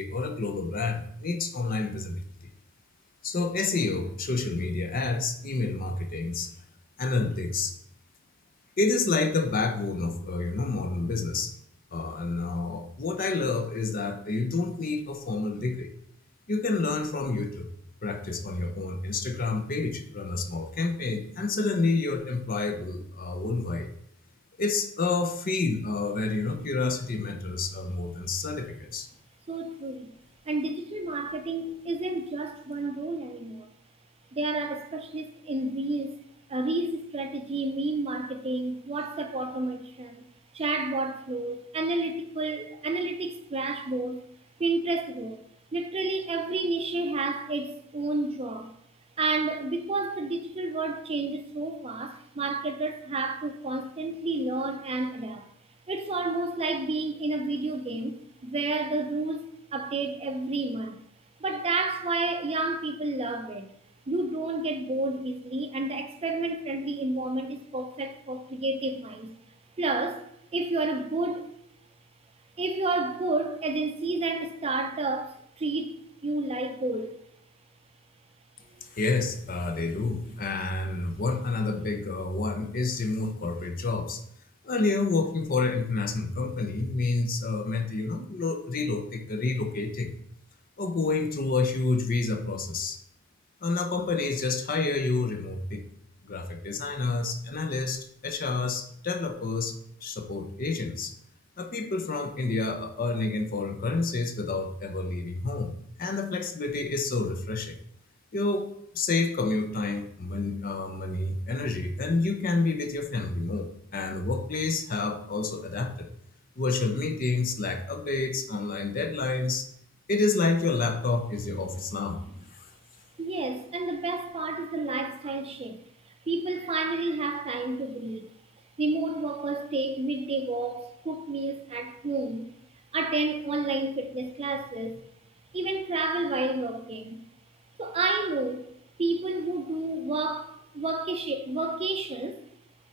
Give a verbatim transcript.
or a global brand needs online visibility. So S E O, social media ads, email marketing, analytics, it is like the backbone of uh, you know modern business. Uh, and uh, what I love is that you don't need a formal degree. You can learn from YouTube, practice on your own Instagram page, run a small campaign, and suddenly you're employable uh, worldwide. It's a field uh, where you know curiosity matters uh, more than certificates. So true. And digital marketing isn't just one role anymore. There are specialists in Reels, uh, Reels strategy, meme marketing, WhatsApp automation, chatbot flows, analytical analytics dashboards, Pinterest roles. Literally every niche has its own job. And because the digital world changes so fast, marketers have to constantly learn and adapt. It's almost like being in a video game where the rules update every month. But that's why young people love it. You don't get bored easily, and the experiment friendly environment is perfect for creative minds. Plus, if you are good, if you are good, agencies and startups treat you like gold. Yes, uh, they do. And one another big uh, one is remote corporate jobs. Earlier, working for an international company means uh, meant you know lo- relocating, relocating or going through a huge visa process. And now companies just hire you remotely. Graphic designers, analysts, H Rs, developers, support agents. Now people from India are earning in foreign currencies without ever leaving home. And the flexibility is so refreshing. You save commute time, mon- uh, money, energy, and you can be with your family more. And workplace have also adapted. Virtual meetings, Slack updates, online deadlines. It is like your laptop is your office now. Yes, and the best part is the lifestyle shift. People finally have time to breathe. Remote workers take midday walks, cook meals at home, attend online fitness classes, even travel while working. So I know people who do work vacation, vacations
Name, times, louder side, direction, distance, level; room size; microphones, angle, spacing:
voice 1, 0.0-2.2 3.2-6.5 7.0-7.8 8.8-11.5 11.9-15.9 16.5-17.7 18.0-23.9 24.6-29.1 78.8-84.2 84.6-90.1 90.8-93.0 93.6-95.8 96.2-101.2 101.6-107.8 108.3-116.1 116.6-119.7 120.1-122.2 122.5-122.7, left 3 dB, 45° left, 0.7 m, -29 dB
voice 2, 29.5-30.1 30.5-33.7 34.3-36.2 36.5-44.2 44.6-45.4 45.7-48.7 49.2-55.5 55.9-61.0 61.4-63.7 64.1-69.3 69.8-71.5 72.6-77.1 123.2-125.8 126.3-128.3 128.8-132.5 132.9-135.0 135.5-137.2 137.8-138.7 139.0-142.4, right 2 dB, 30° right, 0.5 m, -30 dB
8.6 x 3.2 x 4.2 m
head